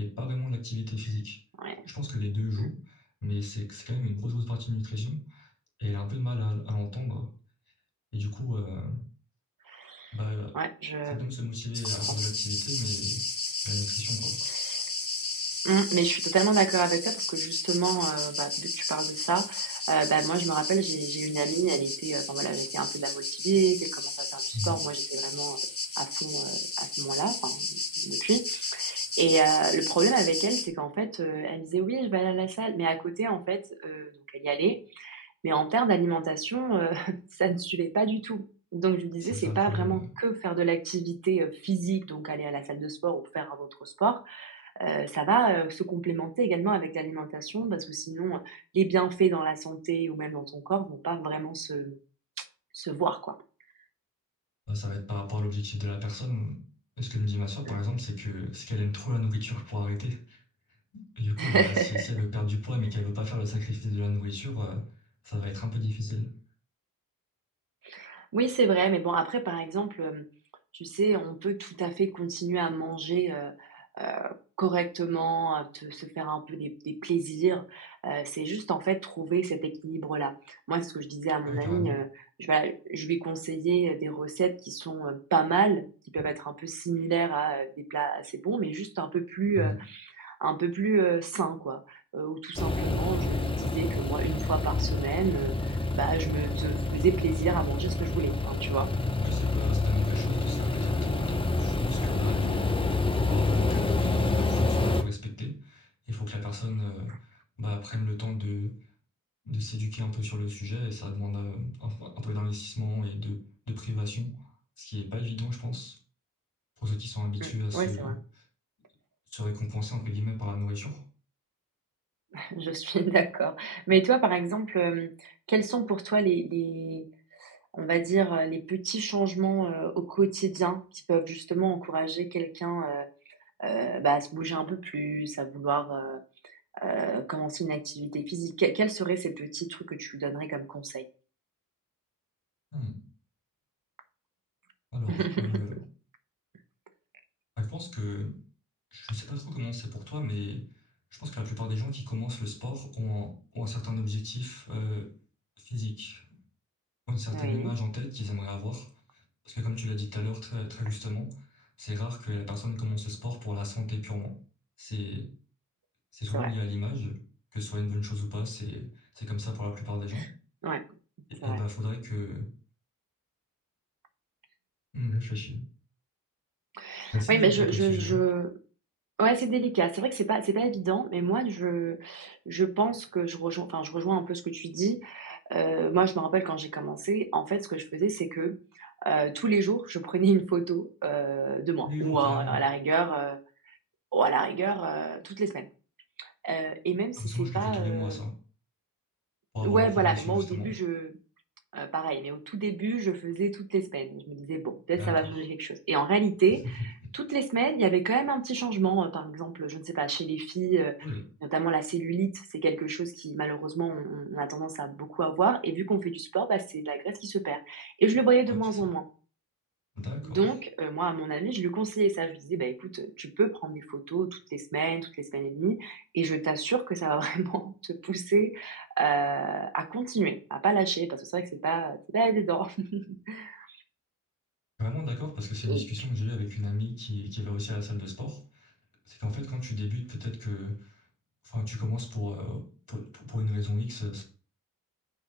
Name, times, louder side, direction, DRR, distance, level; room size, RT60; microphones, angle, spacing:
voice 1, 0.0-1.4 1.8-5.5 5.8-7.3 8.1-9.0 10.1-10.6 11.1-13.2 13.6-14.4 24.5-24.8 39.2-40.0 54.7-56.6 57.0-60.4 60.9-64.9 65.2-66.3 81.5-81.9 89.5-89.8 99.2-108.7 109.4-116.0 116.8-118.4 119.3-121.0 142.7-143.0 144.9-145.8 147.6-148.4 148.9-150.7 151.1-155.1 155.6-156.3 157.1-164.4 164.8-165.3 166.1-167.2 167.5-170.3 171.3-172.5 174.9-175.6 177.1-178.2 191.8-192.6 197.2-198.3 199.5-200.7 205.0-205.4 206.5-206.7 211.0-211.2 218.5-218.6 220.0-220.5 234.8-238.7 239.0-241.0 241.4-244.2, left 2 dB, 85° left, 0 dB, 3.7 m, -33 dB
voice 2, 9.7-10.1 10.5-11.3 14.4-14.8 15.6-25.7 26.0-27.7 28.0-38.4 38.7-52.0 52.4-52.5 52.7-53.4 57.7-57.8 61.4-62.0 67.8-70.2 70.7-82.1 82.4-85.9 86.1-98.9 117.4-118.2 122.3-127.0 127.4-130.8 131.1-133.1 133.6-136.2 136.8-141.0 145.1-145.5 157.3-157.7 166.3-166.5 170.1-170.3 170.6-170.8 171.4-171.6 176.7-178.5 179.2-193.4 194.1-195.7 196.2-198.2 199.6-201.1 201.7-210.9 211.5-219.0 220.2-233.7 235.6-235.8, right 5 dB, 65° right, 9 dB, 1.0 m, -28 dB
sound 1, 11.7-30.7, left 3 dB, 40° left, 1.4 m, -33 dB
sound 2, 92.6-105.0, left 2 dB, 15° left, 0.8 m, -28 dB
6.6 x 5.0 x 5.2 m, 0.36 s
wide cardioid pair, 80°, 35 cm